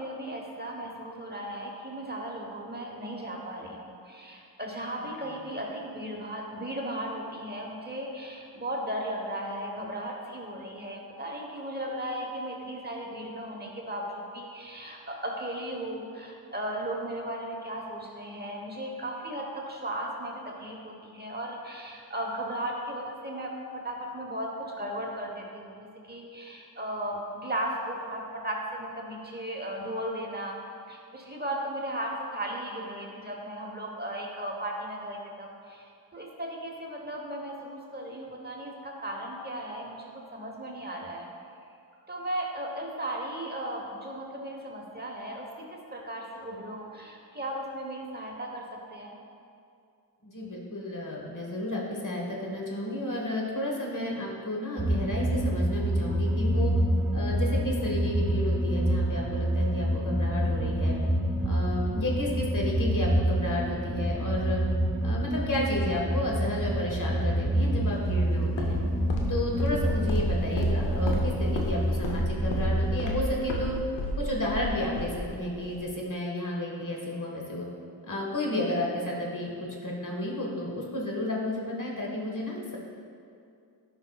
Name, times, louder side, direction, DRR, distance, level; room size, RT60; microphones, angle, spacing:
voice 1, 0.0-30.6 30.9-41.3 42.1-49.2, right 1 dB, 25° right, -1 dB, 1.0 m, -36 dB
voice 2, 50.2-56.7 57.1-61.0 61.4-64.6 65.0-68.8 69.3-73.8 74.2-77.7 78.0-79.5 79.8-82.8, left 1 dB, 45° left, -2 dB, 1.5 m, -32 dB
sound 1, 54.8-72.9, right 1 dB, ahead, 1.6 m, -27 dB
Walk footsteps, 68.0-75.8, left 1 dB, 90° left, 0.8 m, -33 dB
10.5 x 5.2 x 2.3 m, 2.5 s
cardioid pair, 45°, 43 cm